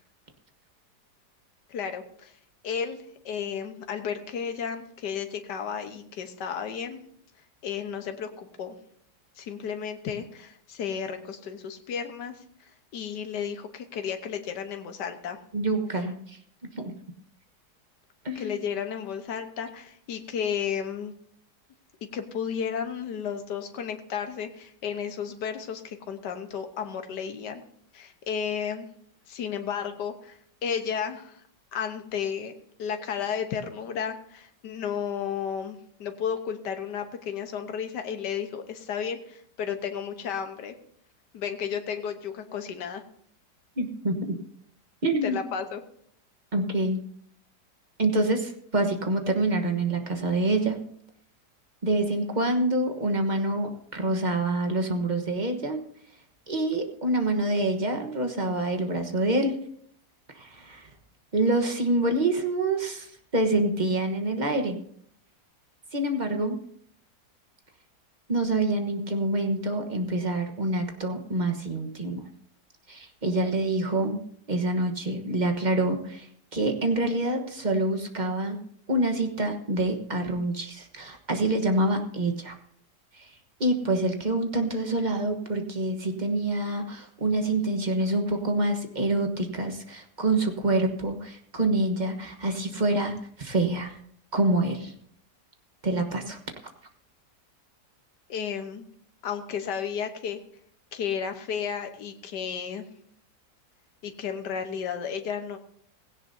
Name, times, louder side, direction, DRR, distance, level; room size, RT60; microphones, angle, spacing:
voice 1, 1.7-2.3 2.6-7.0 7.6-8.8 9.4-12.4 12.9-15.4 18.3-21.1 22.1-27.6 27.9-28.9 29.3-31.4 31.7-40.7 41.3-43.0 45.2-45.8 98.3-98.9 99.2-100.4 100.9-102.8 104.0-105.6, left 7 dB, 85° left, 6 dB, 1.7 m, -33 dB
voice 2, 15.5-16.4 16.8-16.9 18.2-18.5 43.8-44.4 45.0-45.4 46.5-47.0 48.0-50.8 51.8-55.8 56.5-59.6 60.3-60.9 61.3-64.8 65.9-66.6 68.3-72.2 72.9-74.2 74.5-76.3 76.5-78.6 78.9-82.5 83.2-83.3 83.6-93.9 94.3-94.9 95.8-96.4, right 2 dB, 30° right, 5 dB, 1.2 m, -26 dB
16.5 x 16.5 x 2.7 m, 0.65 s
omnidirectional pair, 1.8 m